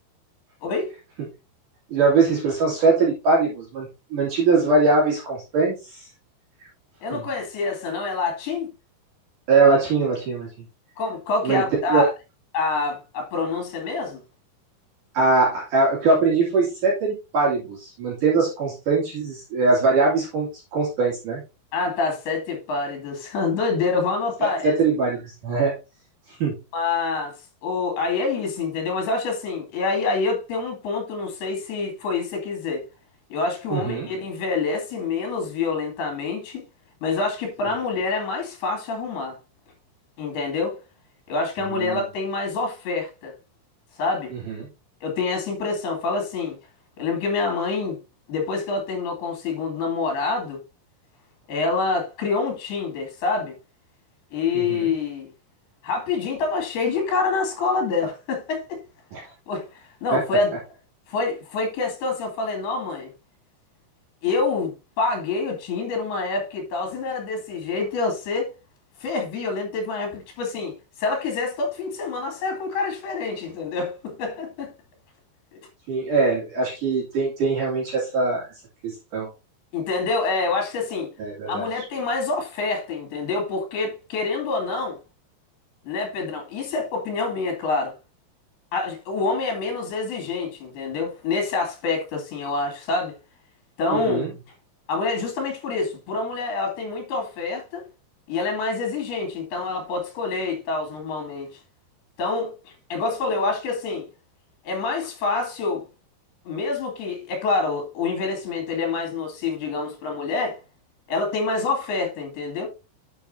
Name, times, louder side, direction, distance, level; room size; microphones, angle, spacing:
voice 1, 0.6-0.9 7.0-8.7 11.0-12.1 12.5-14.2 21.7-24.8 26.7-32.9 33.3-36.6 37.0-39.4 40.2-40.8 41.3-43.3 44.0-44.3 45.0-46.6 47.0-48.0 48.3-50.6 51.5-53.6 54.3-55.3 55.8-58.8 59.5-60.6 61.1-63.1 64.2-68.5 69.0-70.7 71.0-74.7 75.5-75.7 79.7-81.1 81.5-85.0 85.9-87.9 88.7-93.1 93.8-94.3 94.9-97.8 98.3-101.6 102.2-104.1 104.6-105.8 106.5-110.6 111.1-112.7, left 4 dB, 80° left, 4.3 m, -26 dB
voice 2, 1.9-6.1 7.1-7.2 9.5-10.5 11.4-11.6 11.9-12.1 15.1-21.4 24.6-25.7 26.3-26.6 33.7-34.1 41.6-42.0 44.5-44.7 54.5-54.9 59.1-59.2 60.1-60.2 75.9-78.5 78.8-79.3 81.2-81.7 93.9-94.3, right 3 dB, 55° right, 3.8 m, -22 dB
10.5 x 7.1 x 2.7 m
omnidirectional pair, 4.6 m